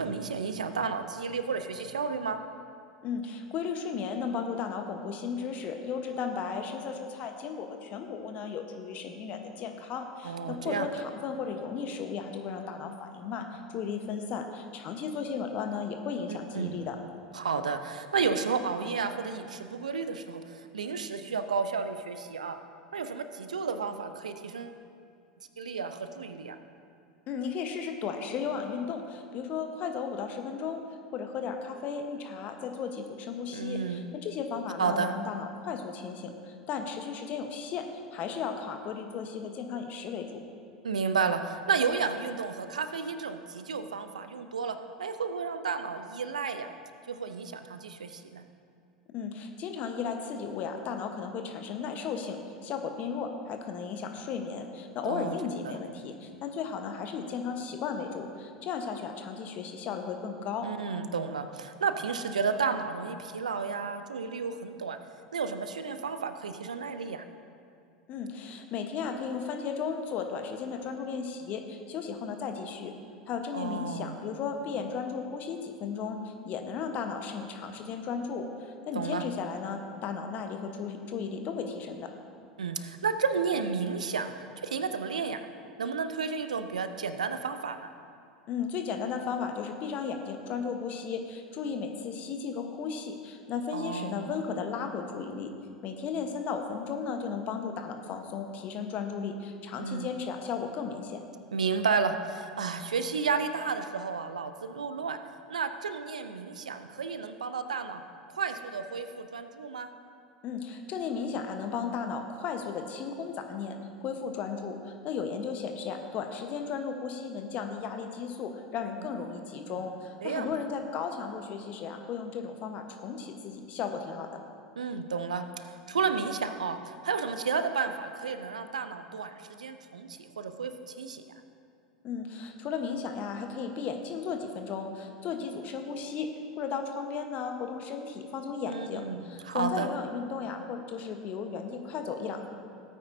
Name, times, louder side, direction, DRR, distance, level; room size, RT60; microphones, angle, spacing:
voice 1, 0.0-2.4 10.2-10.9 16.3-16.8 17.3-22.6 22.9-24.7 25.6-26.6 33.5-34.1 34.8-35.1 40.8-46.7 47.1-48.4 55.0-55.3 55.6-55.8 60.6-65.0 65.3-67.2 73.5-74.2 78.9-79.2 82.6-84.3 84.6-85.5 85.8-87.9 93.7-94.3 99.8-100.1 101.5-105.2 105.5-108.0 108.3-109.9 119.3-119.4 119.7-119.8 120.2-120.5 124.8-131.2 138.7-139.2 139.4-139.9, right 5 dB, 80° right, 10 dB, 0.6 m, -32 dB
voice 2, 3.0-17.0 27.3-30.8 31.1-37.8 38.1-40.3 49.1-60.7 68.1-72.9 73.3-82.1 88.5-95.5 95.8-101.2 110.4-124.4 132.0-136.3 136.6-142.5, left 6 dB, 45° left, 5 dB, 1.1 m, -35 dB
17.0 x 9.1 x 2.7 m, 2.3 s
figure-of-eight pair, 80°, 4 cm